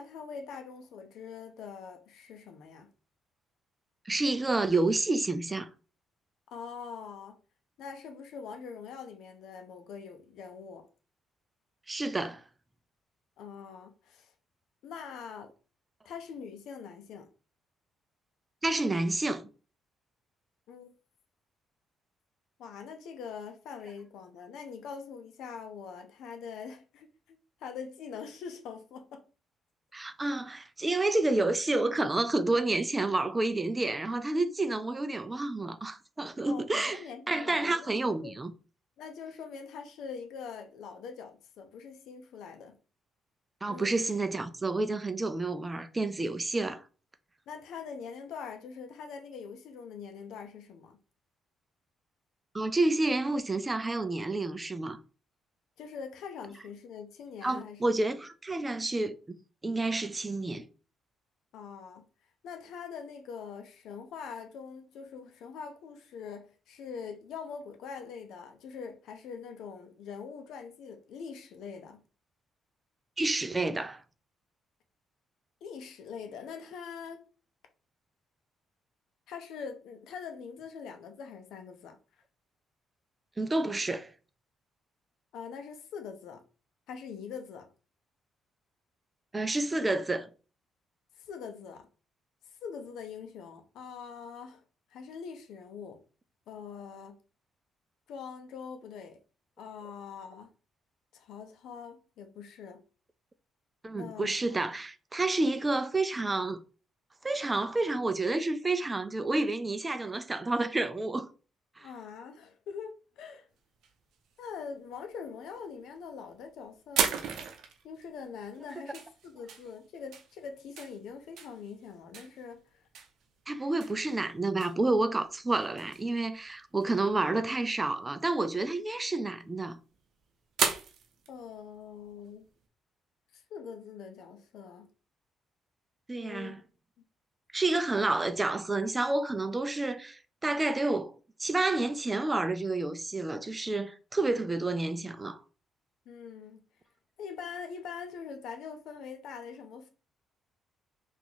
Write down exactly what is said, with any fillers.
它为大众所知的是什么呀？是一个游戏形象。哦，那是不是王者荣耀里面的某个有人物？是的。哦，那他是女性、男性？他是男性。嗯，哇，那这个范围广的，那你告诉一下我他的他的技能是什么？啊，因为这个游戏我可能很多年前玩过一点点，然后他的技能我有点忘了，哦，很多年前但但是他很玩过，有名。那就说明他是一个老的角色，不是新出来的。然后不是新的角色，我已经很久没有玩电子游戏了。那他的年龄段儿，就是他在那个游戏中的年龄段儿是什么？哦，这些人物形象还有年龄是吗？就是看上去是青年呢，还哦，我是？觉得他看上去嗯应该是青年。哦，那他的那个神话中，就是神话故事是妖魔鬼怪类的，就是还是那种人物传记、历史类的？历史类的。历史类的，那他他是嗯他的名字是两个字还是三个字啊？嗯，都不是。啊，那是四个字，还是一个字？呃，是四个字。四个字，四个字的英雄啊，还是历史人物？呃，庄周不对啊，曹操也不是。嗯，不是的，他是一个非常非常非常，我觉得是非常，就我以为你一下就能想到的人物。啊，那王者荣耀里面的老的角色又是个男的，还是四个字？这个这个题型已经非常明显了，但是他不会不是男的吧？不会我搞错了吧？因为我可能玩的太少了，但我觉得他应该是男的。呃，四个字的角色，嗯。对呀，是一个很老的角色。你想，我可能都是大概得有七八年前玩的这个游戏了，就是特别特别多年前了。嗯，一般一般就是咱就分为大类什么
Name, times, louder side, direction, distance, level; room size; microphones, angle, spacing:
voice 1, 0.0-2.9 6.5-7.4 7.8-10.9 13.4-14.3 14.8-15.5 16.0-17.3 20.7-20.9 22.6-29.2 36.4-37.9 38.2-38.3 39.0-42.8 43.7-44.0 47.5-51.0 55.8-57.8 61.5-62.1 62.4-72.0 75.6-77.2 79.3-82.0 85.3-86.4 86.9-87.7 91.2-91.9 92.6-94.6 94.9-96.0 96.5-97.2 98.1-99.2 99.6-100.5 101.1-102.8 104.0-104.6 111.8-113.5 114.4-117.1 117.8-122.8 131.3-132.5 133.3-134.9 136.2-136.5 146.1-146.6 147.2-149.9, left 6 dB, 80° left, 0.6 m, -43 dB
voice 2, 4.1-5.7 11.9-12.4 18.6-19.5 29.9-37.0 37.3-38.5 43.6-46.8 52.5-55.0 57.4-59.4 59.6-60.6 73.2-74.0 83.4-84.1 89.3-90.3 103.8-106.6 107.2-111.3 111.8-111.9 123.5-129.8 136.1-136.6 137.5-141.1 141.4-145.4, right 2 dB, 20° right, 0.4 m, -29 dB
sound 1, 113.8-114.5 115.2-115.8 116.2-116.4 117.0-125.1 125.6-126.1 126.5-126.6 126.8-126.9 127.1-127.4 127.8-127.9 128.8-130.0 130.5-132.6, right 7 dB, 80° right, 0.6 m, -35 dB
2.8 x 2.4 x 3.9 m
cardioid pair, 90°, 0 cm